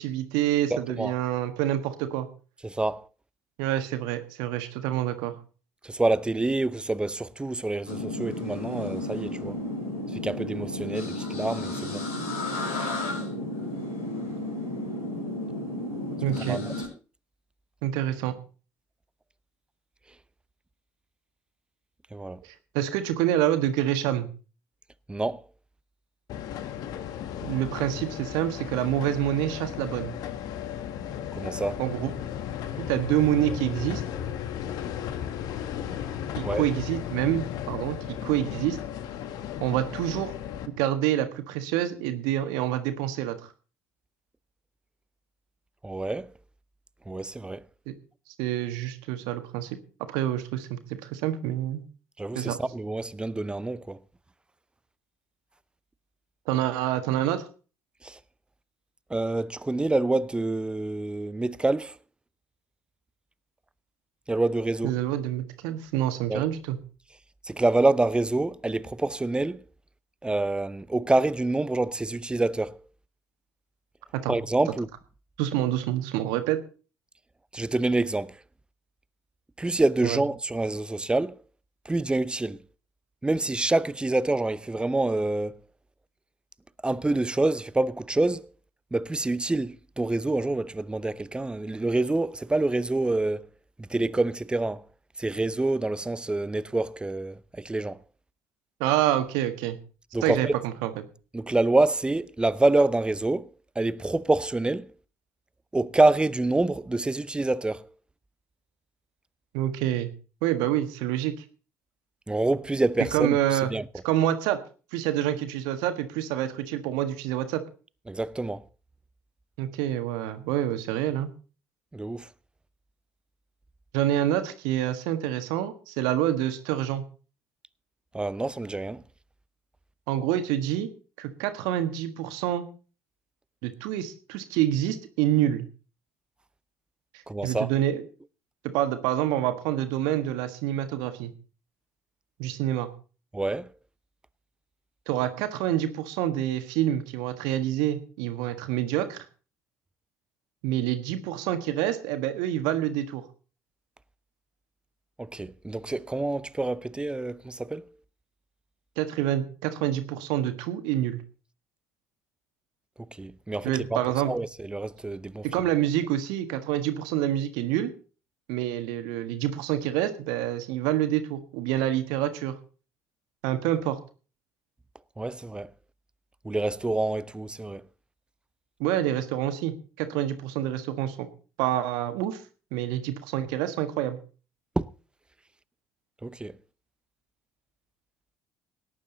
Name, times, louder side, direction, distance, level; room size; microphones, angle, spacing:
voice 1, 0.0-2.3 3.6-5.3 16.2-16.6 17.8-18.4 22.4-24.3 27.4-30.1 31.8-32.1 32.8-34.0 36.4-38.8 39.6-40.3 40.8-43.4 47.9-48.0 48.4-49.8 50.1-51.8 52.3-52.6 56.5-57.5 64.8-66.8 74.1-74.3 75.4-76.6 80.0-80.2 98.8-99.8 100.2-100.5 100.8-100.9 109.5-110.1 110.4-111.4 113.1-113.7 114.0-114.6 114.9-117.6 119.6-121.3 123.9-127.0 130.1-130.9 131.2-132.7 133.6-135.7 137.4-138.0 138.7-141.3 142.4-142.9 145.1-149.3 150.6-153.2 159.0-161.2 163.6-164.3 165.4-167.9 168.5-172.5 173.4-174.0 178.8-181.3 181.6-182.4 182.7-184.2, right 12 dB, 70° right, 1.6 m, -27 dB
voice 2, 0.7-1.1 2.6-3.1 5.8-9.6 10.1-12.0 16.4-16.7 22.1-22.4 25.1-25.4 31.3-31.8 36.4-36.7 45.8-46.3 47.1-47.6 52.2-54.0 58.0-58.2 59.1-62.0 64.3-65.0 66.3-66.5 67.4-69.6 70.2-72.8 74.3-74.9 77.5-78.4 79.6-81.4 81.8-82.6 83.2-85.6 86.8-88.5 88.9-93.5 93.8-94.8 95.2-98.0 100.1-100.5 101.3-103.5 103.8-104.9 105.7-107.9 112.3-113.9 118.1-118.6 121.9-122.3 128.1-129.0 137.3-137.7 143.3-143.7 155.2-157.8 163.1-165.5 175.2-175.7 176.4-177.8 184.8-184.9 186.2-186.5, right 2 dB, 15° right, 0.7 m, -27 dB
sound 1, 7.9-16.9, left 1 dB, 80° left, 5.5 m, -33 dB
sound 2, 26.3-40.7, left 10 dB, 60° left, 1.3 m, -35 dB
17.5 x 9.8 x 4.0 m
hypercardioid pair, 55°, 7 cm